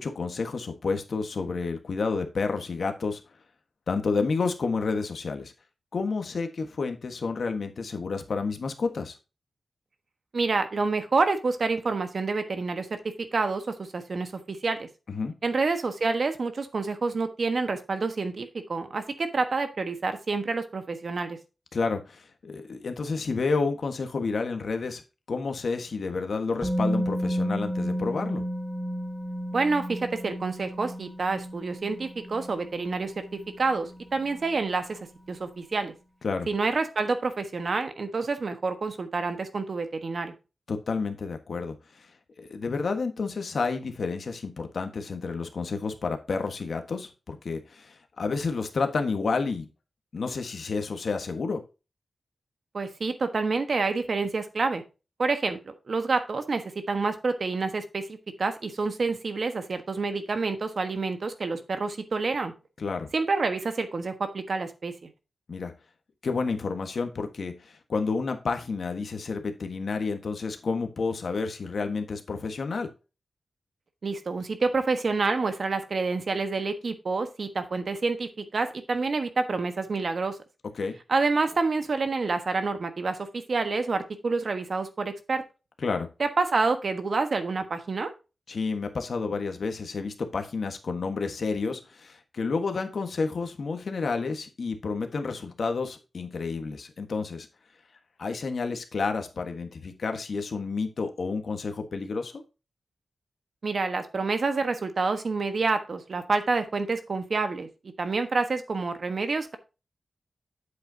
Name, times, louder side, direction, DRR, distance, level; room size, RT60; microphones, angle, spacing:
voice 1, 0.0-3.2 3.9-5.5 5.9-9.1 15.1-15.3 21.7-25.0 25.3-28.4 36.2-36.5 40.7-41.8 42.4-49.7 50.1-51.6 62.8-63.1 65.5-65.7 66.2-72.9 80.8-80.9 85.8-86.1 88.5-97.5 98.2-102.4, left 4 dB, 60° left, 6 dB, 1.4 m, -30 dB
voice 2, 10.3-14.9 15.4-21.4 29.5-35.0 35.3-35.9 36.5-40.3 52.7-54.8 55.2-62.5 63.1-65.1 74.0-80.4 81.1-85.4 86.2-88.1 103.6-107.7 108.0-109.6, right 4 dB, 50° right, 8 dB, 1.3 m, -28 dB
Musical instrument, 26.6-34.5 34.8-35.0, equal, 5° right, 1.5 m, -32 dB
8.5 x 7.9 x 2.8 m, 0.29 s
wide cardioid pair, 125°, 0 cm